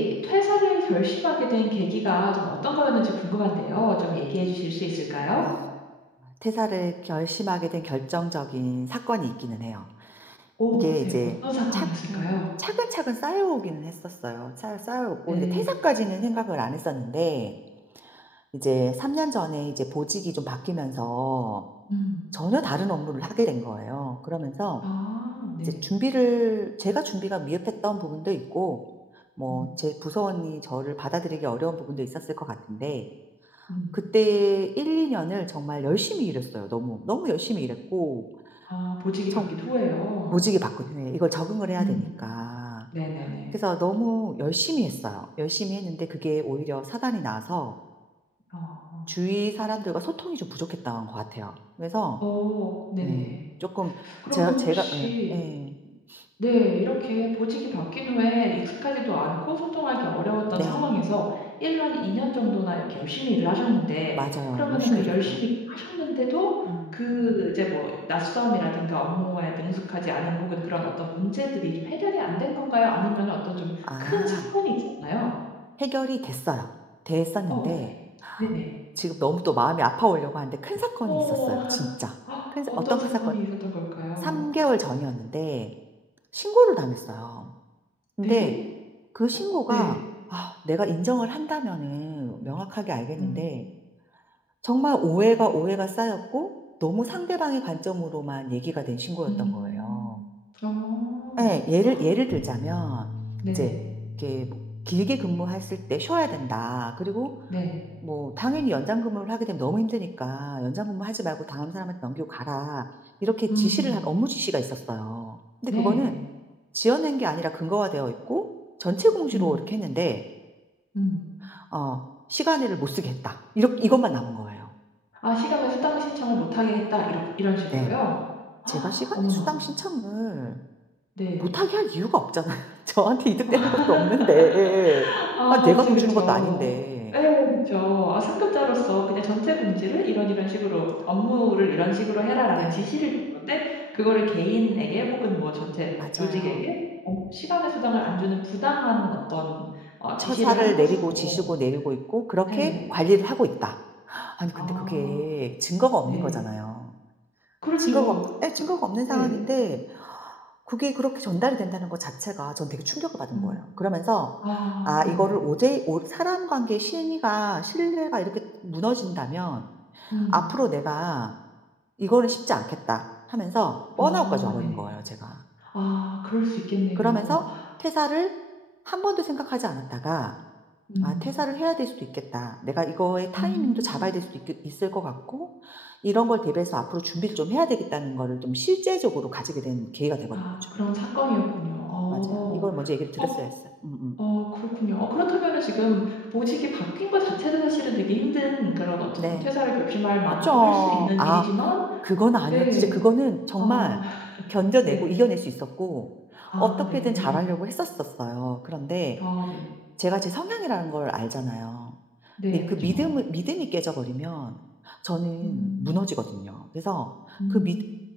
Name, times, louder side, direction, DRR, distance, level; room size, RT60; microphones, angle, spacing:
voice 1, 0.0-5.5 10.6-12.5 15.3-15.7 21.9-22.3 24.8-25.8 29.5-29.7 33.7-34.0 38.7-40.4 41.8-42.1 42.9-43.5 48.5-49.1 52.2-53.4 54.0-55.4 56.4-61.2 61.6-64.1 64.5-66.5 66.9-75.3 77.5-77.6 78.4-78.7 81.0-81.8 82.3-84.4 88.2-88.5 89.7-90.0 93.2-93.5 99.3-100.2 100.6-101.6 101.9-102.0 103.4-103.8 107.5-107.8 113.5-114.0 115.7-116.2 119.3-119.5 120.9-121.2 125.2-128.2 128.6-129.5 131.2-131.6 133.5-134.0 134.9-136.7 137.1-145.9 146.2-146.7 147.0-149.7 150.0-151.4 152.5-152.8 154.5-155.1 156.1-156.3 157.6-158.2 159.1-159.3 163.3-163.6 164.4-165.3 170.1-170.4 174.0-174.8 175.6-177.4 180.9-181.3 183.4-184.1 190.3-192.6 194.2-202.0 202.5-203.0 203.6-204.2 204.9-205.0 206.4-207.5 209.2-209.7 212.4-212.6 215.4-216.0 217.4-217.8, left 1 dB, 50° left, -2 dB, 2.2 m, -26 dB
voice 2, 6.4-10.4 10.8-11.4 11.7-17.5 18.0-18.3 18.5-21.6 22.3-24.8 25.6-28.8 29.4-32.1 32.4-33.1 33.9-38.3 39.3-39.5 40.3-42.9 43.5-47.7 49.1-52.2 53.0-55.7 56.1-56.2 60.5-60.9 64.2-65.4 66.7-67.0 73.9-74.4 75.8-76.7 77.1-77.9 78.2-78.4 79.0-82.1 82.6-83.0 83.3-83.4 84.2-85.7 86.3-87.5 88.2-88.5 89.1-90.0 90.3-93.6 94.6-96.5 96.8-100.2 101.4-103.1 103.5-103.7 104.2-104.6 104.9-107.3 108.0-112.8 113.2-115.4 115.6-116.1 116.7-118.5 118.8-120.2 121.5-122.0 122.3-124.7 127.7-128.0 128.7-130.6 131.4-135.1 135.5-137.1 142.6-142.9 146.0-146.7 150.2-153.8 154.1-156.9 157.9-164.3 164.9-169.7 169.9-171.3 172.0-175.4 177.0-177.4 177.8-178.3 178.9-180.3 181.0-190.6 192.1-193.1 193.4-193.5 193.8-194.2 199.1-199.5 200.4-201.4 202.0-204.0 204.5-206.1 206.3-209.6 210.0-211.9 212.5-214.6 214.9-217.8, right 1 dB, 10° right, 10 dB, 0.4 m, -26 dB
Bass guitar, 102.3-108.6, left 3 dB, 85° left, 2.9 m, -37 dB
14.0 x 7.5 x 3.3 m, 1.2 s
head